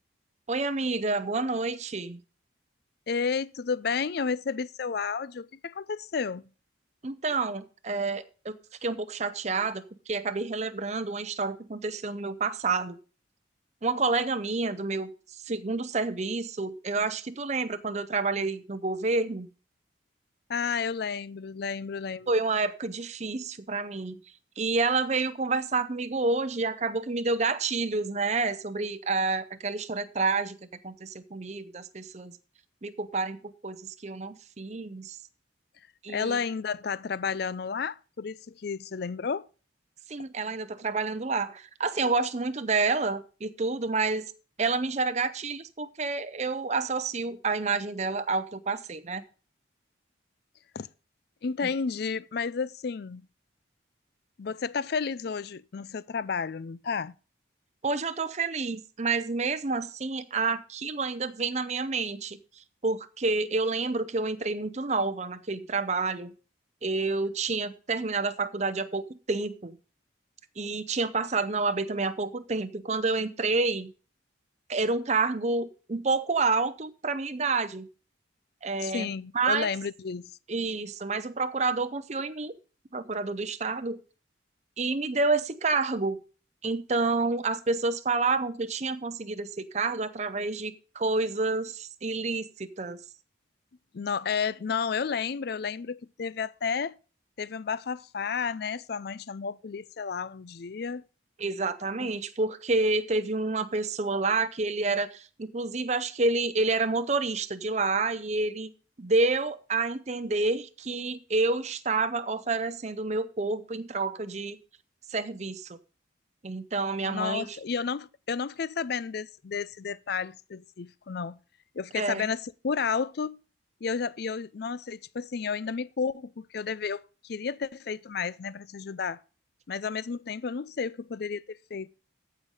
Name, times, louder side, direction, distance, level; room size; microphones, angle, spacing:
voice 1, 0.5-2.2 7.0-8.5 8.8-13.0 13.8-19.5 22.3-24.2 24.6-30.6 30.8-32.3 32.8-35.2 36.0-36.4 40.1-44.3 44.6-49.2 51.6-51.7 57.8-66.3 66.8-69.8 70.6-73.9 74.7-77.9 78.6-79.1 79.3-79.7 80.5-82.5 82.9-84.0 84.8-86.2 86.6-93.0 101.4-108.7 109.0-114.6 115.1-115.8 116.4-117.6 121.9-122.3, right 3 dB, 35° right, 0.6 m, -29 dB
voice 2, 3.1-6.4 20.5-22.3 36.1-39.5 50.7-50.9 51.4-53.3 54.4-57.1 78.8-80.3 93.9-96.9 97.4-101.0 102.0-102.1 117.1-121.4 121.8-123.4 123.8-129.2 129.7-131.9, left 5 dB, 55° left, 0.4 m, -32 dB
14.5 x 5.1 x 5.4 m
head